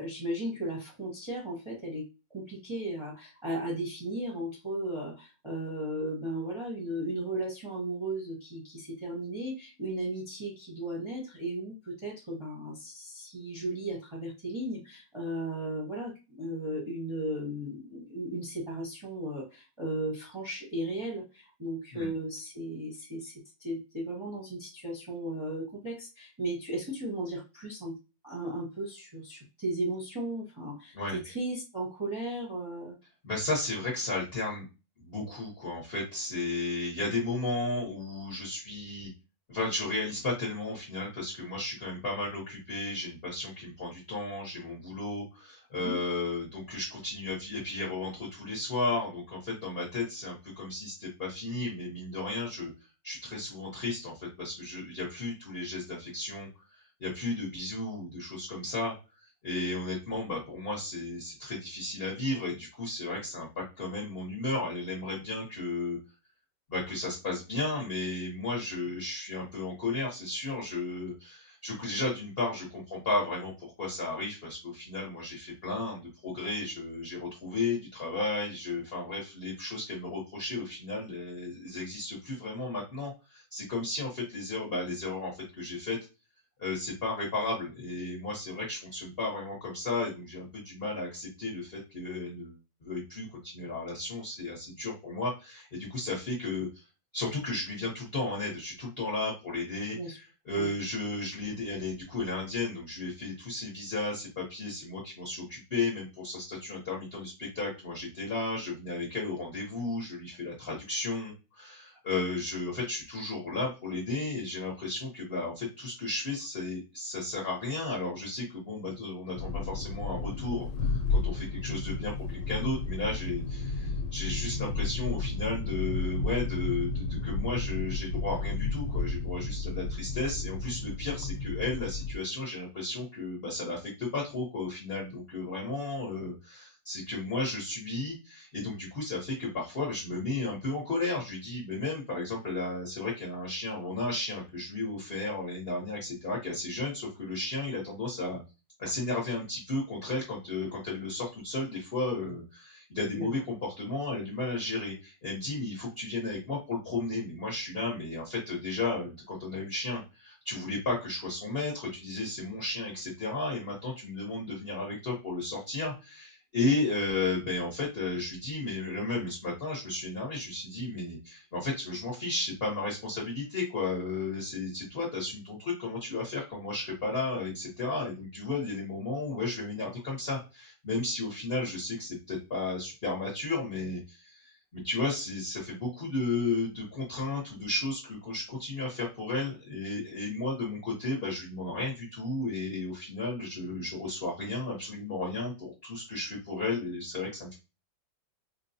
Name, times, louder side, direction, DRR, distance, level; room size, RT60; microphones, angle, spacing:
voice 1, 0.0-2.0 2.3-23.3 23.6-27.9 28.2-32.9 45.8-46.0 99.9-100.2 100.6-100.7 153.2-153.3, right 1 dB, 20° right, -4 dB, 0.7 m, -35 dB
voice 2, 33.2-34.7 35.0-39.1 39.5-52.7 53.0-58.9 59.4-66.0 66.7-86.0 86.6-96.8 97.1-148.4 148.8-197.6, left 3 dB, 40° left, -5 dB, 1.0 m, -34 dB
sound 1, 119.3-132.2, left 3 dB, 80° left, 1.3 m, -32 dB
4.6 x 2.3 x 2.6 m, 0.28 s
omnidirectional pair, 2.0 m